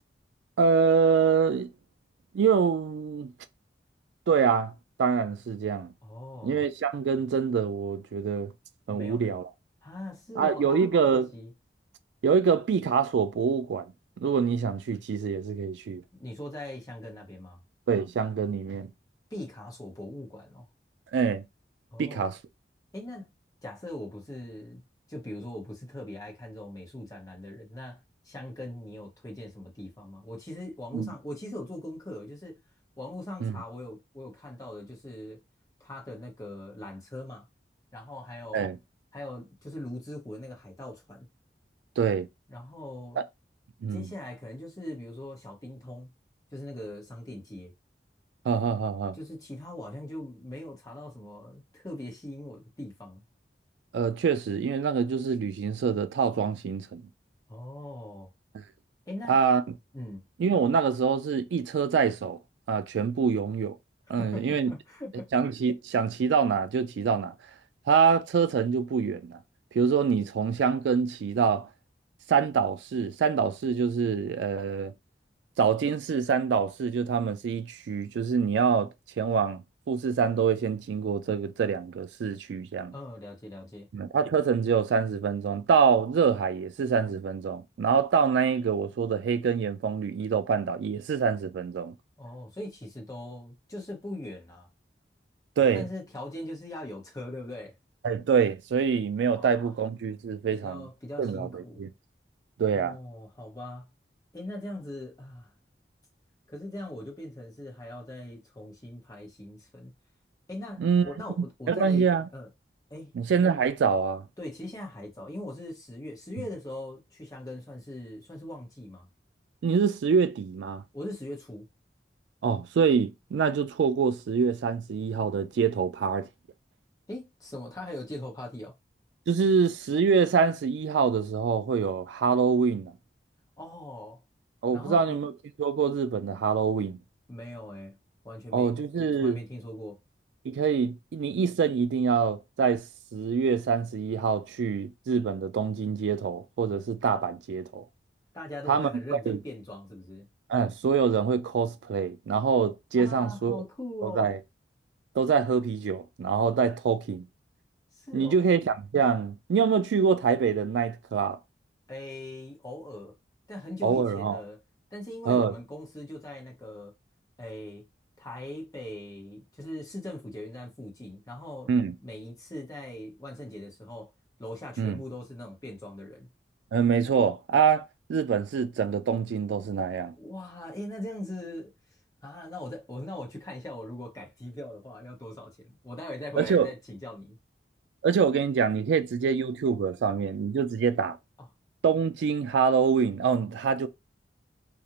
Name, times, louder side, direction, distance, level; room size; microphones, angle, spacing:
voice 1, 0.6-1.7 2.3-3.3 4.3-4.7 5.0-5.9 6.4-8.5 8.9-9.5 10.4-11.3 12.2-13.9 14.2-16.0 17.9-18.9 21.1-21.4 22.0-22.4 30.9-31.1 33.4-33.6 38.5-38.8 42.0-42.3 43.2-43.3 43.8-44.1 48.5-49.2 53.9-57.0 59.3-59.6 60.4-62.4 62.7-63.8 64.1-64.7 65.3-67.3 67.9-69.4 69.7-71.7 72.3-74.9 75.6-78.9 79.2-82.9 83.9-91.9 95.6-95.9 98.0-100.9 101.2-101.9 102.6-103.0 110.8-111.1 111.4-112.3 113.2-114.2 119.6-120.8 122.4-126.3 129.3-132.9 134.6-135.3 135.6-137.0 138.5-139.4 140.5-142.8 143.1-147.8 148.7-149.4 150.5-153.6 154.0-154.4 155.2-157.3 158.1-161.4 163.8-164.4 165.3-165.5 171.7-171.9 174.8-175.0 176.7-180.1 186.4-186.7 188.0-191.2 191.8-193.9, right 6 dB, 85° right, 0.3 m, -25 dB
voice 2, 6.0-6.7 8.9-9.4 9.8-11.5 16.1-17.6 19.3-20.7 21.9-22.3 22.9-23.3 23.6-24.8 25.1-28.0 28.2-32.6 33.0-35.4 35.8-37.4 37.9-38.7 39.1-41.3 42.5-43.2 43.9-46.1 46.5-47.7 49.1-53.2 57.5-58.3 59.1-59.3 59.9-60.2 64.2-65.3 82.9-83.9 92.2-94.7 95.7-97.7 99.3-99.7 100.5-101.8 102.7-103.9 104.3-105.5 106.5-109.9 110.5-112.5 112.9-113.1 114.4-119.1 120.9-121.7 127.1-128.7 133.6-134.2 134.7-135.2 137.3-138.0 138.2-138.8 139.2-140.0 148.3-150.3 153.0-154.3 158.0-158.5 161.9-163.1 163.5-164.6 164.9-166.9 167.4-167.8 168.2-171.7 172.0-174.1 174.4-176.3 180.2-181.7 182.2-187.4, left 1 dB, 20° left, 0.8 m, -41 dB
2.4 x 2.1 x 2.8 m
head